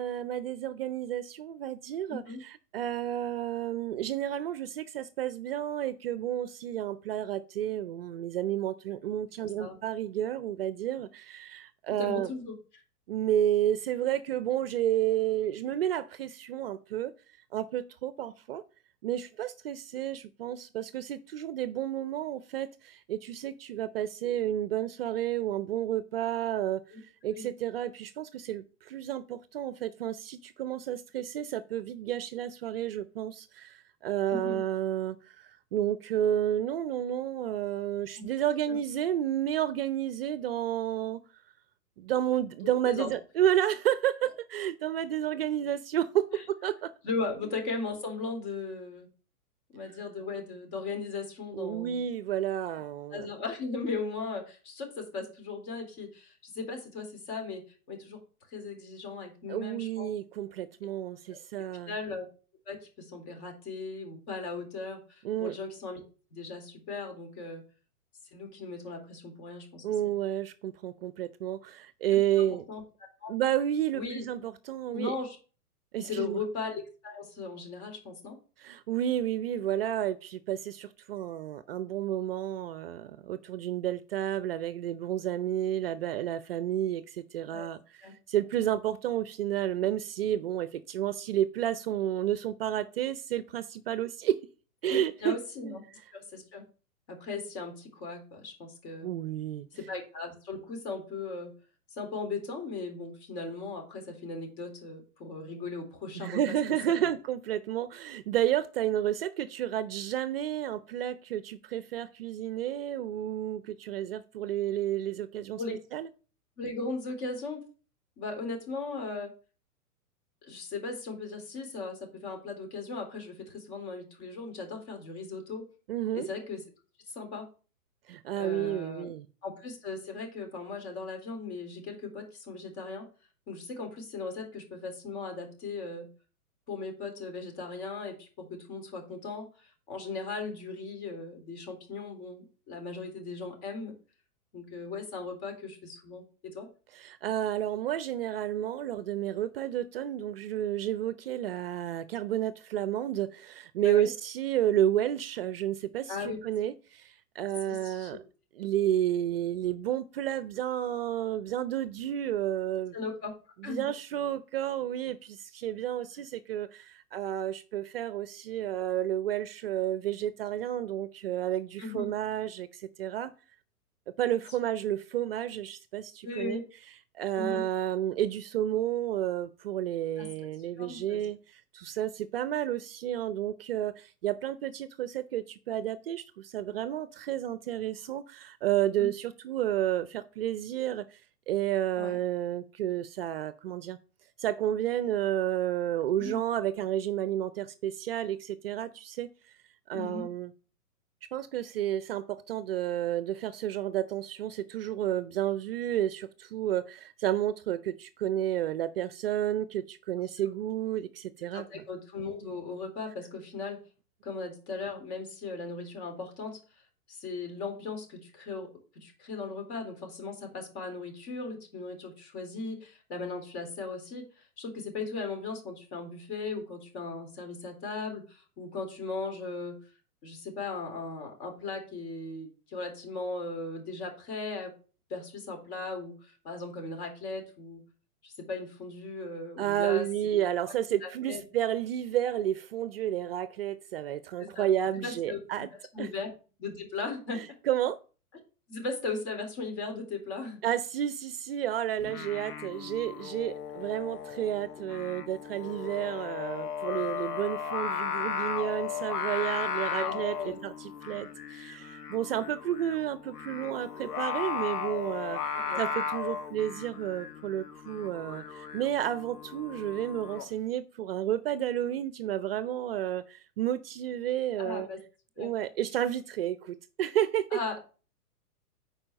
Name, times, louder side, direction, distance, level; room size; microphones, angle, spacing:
voice 1, 0.0-12.3 13.1-17.1 17.5-18.6 19.0-26.8 27.2-41.2 42.0-46.9 51.5-53.3 59.5-61.9 65.2-65.5 69.8-72.6 73.3-75.1 75.9-76.4 78.6-88.0 88.3-94.4 94.8-95.4 95.6-95.8 99.0-99.7 106.2-115.6 115.9-116.1 125.9-126.3 128.1-129.3 146.9-158.2 158.6-163.0 163.6-173.3 174.2-176.6 177.1-191.2 191.5-194.0 194.4-199.3 199.9-200.5 201.3-211.8 239.6-245.7 246.0-246.1 247.3-248.0 250.6-274.9 275.4-277.6, right 11 dB, 40° right, 0.5 m, -31 dB
voice 2, 2.1-2.4 9.4-9.8 12.0-12.5 26.9-27.0 27.3-27.5 34.3-34.6 38.2-38.3 38.7-38.8 42.8-43.1 46.3-46.4 47.0-49.1 49.7-52.0 53.1-58.2 58.5-60.1 61.3-61.4 61.9-62.2 62.7-66.0 66.3-67.6 68.3-70.1 72.4-72.8 73.2-73.3 73.9-74.3 74.9-75.4 76.0-78.4 87.5-87.7 88.0-88.1 94.9-95.8 96.1-96.7 97.1-99.1 99.7-101.5 101.9-106.6 106.9-107.1 115.6-115.8 116.6-117.6 118.2-119.3 120.4-125.7 126.1-126.6 127.1-127.5 128.4-129.1 129.4-133.0 133.5-136.1 136.7-143.9 144.5-146.7 153.8-154.1 156.1-156.4 157.7-158.1 162.9-163.3 163.6-163.9 171.8-172.1 174.6-174.7 176.2-176.7 177.3-177.7 180.2-180.3 180.8-181.2 189.0-189.1 192.0-192.2 196.2-196.4 199.9-200.3 211.5-213.8 214.2-216.8 217.1-218.7 218.9-229.8 230.2-234.7 235.1-237.8 238.2-240.1 240.3-240.4 241.0-241.4 244.4-244.7 245.0-245.4 245.9-246.3 246.6-247.4 248.7-250.6 259.9-260.6 265.5-265.8 274.6-275.0 275.4-275.5 277.5-277.8, left 3 dB, 45° left, 3.8 m, -38 dB
Singing, 252.0-270.5, left 7 dB, 80° left, 1.2 m, -36 dB
8.7 x 4.9 x 6.2 m
hypercardioid pair, 125°, 45 cm